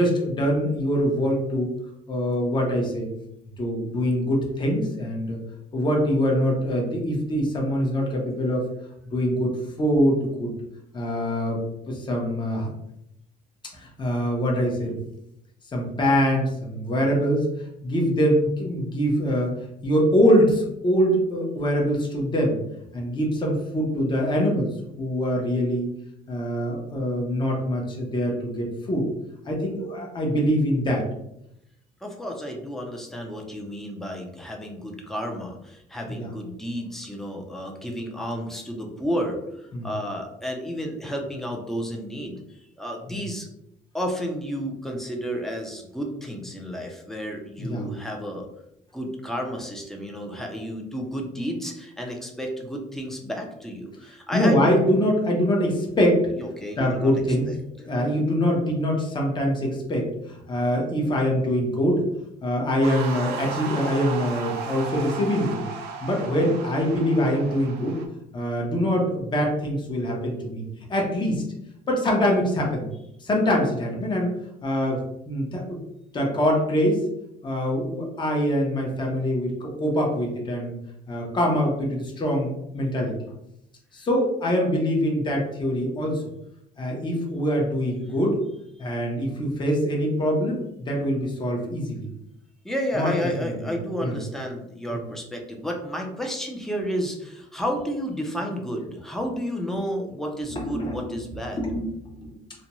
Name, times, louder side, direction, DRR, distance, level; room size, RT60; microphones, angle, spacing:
voice 1, 0.0-1.7 2.1-3.1 3.6-5.4 5.7-8.6 9.1-10.5 10.9-12.7 13.7-15.0 15.7-17.5 17.8-22.6 22.9-24.7 25.0-25.9 26.3-29.1 29.5-31.1 36.1-36.3 39.7-39.9 43.1-43.2 47.6-47.8 54.3-56.3 56.8-62.0 62.4-65.6 66.0-68.0 68.3-70.6 70.9-71.4 71.9-72.9 73.2-74.3 74.6-75.8 76.1-77.0 77.4-80.7 81.1-83.2 83.9-86.2 86.8-88.4 88.8-92.1 92.9-93.1 93.4-93.7 94.0-94.2 94.9-95.0 100.5-101.2 101.6-102.3, equal, 25° left, 0 dB, 0.8 m, -24 dB
voice 2, 32.0-43.5 43.9-48.5 48.9-54.8 56.4-57.1 57.5-57.6 58.0-58.2 92.6-101.6, equal, ahead, 1 dB, 0.5 m, -31 dB
sound 1, 62.8-68.0, right 5 dB, 75° right, 0.5 m, -35 dB
2.5 x 2.2 x 2.9 m, 0.80 s
cardioid pair, 110°, 17 cm